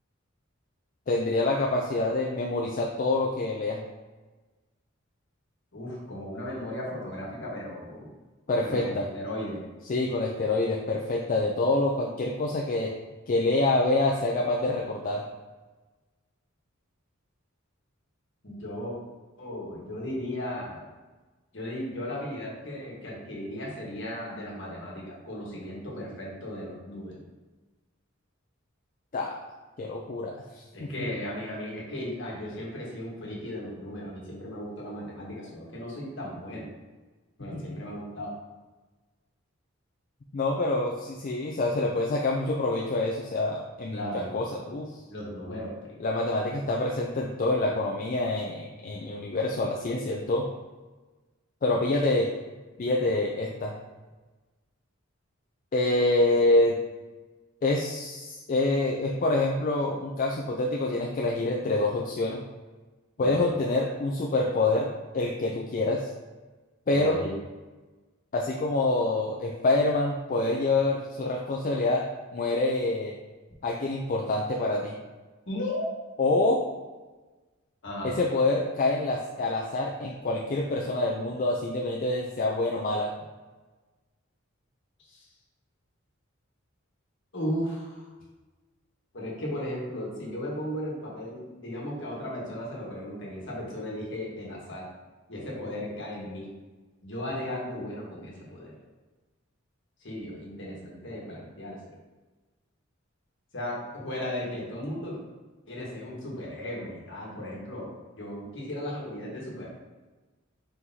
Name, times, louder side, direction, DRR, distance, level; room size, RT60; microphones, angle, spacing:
voice 1, 1.1-3.8 8.5-9.0 9.9-12.9 13.3-15.2 29.1-29.4 29.8-30.3 30.8-30.9 37.5-37.8 40.3-44.1 44.3-44.9 46.0-50.5 51.6-52.3 52.8-53.8 55.7-56.8 57.6-62.4 63.2-66.1 66.9-67.2 68.3-72.1 72.3-73.2 73.6-74.9 76.2-76.6 78.0-83.1, left 2 dB, 40° left, -1 dB, 0.4 m, -26 dB
voice 2, 5.7-8.1 8.6-9.6 18.4-18.9 19.4-20.9 21.5-27.2 30.7-36.7 37.4-38.3 43.9-44.3 45.1-46.0 63.2-63.5 66.9-67.3 75.5-75.9 77.8-78.1 85.0-85.2 87.3-88.1 89.1-94.9 95.3-96.5 97.0-98.7 100.0-102.0 103.5-105.2 105.7-107.9 108.2-109.7, left 1 dB, 60° left, -4 dB, 1.4 m, -36 dB
4.5 x 3.8 x 2.7 m, 1.2 s
head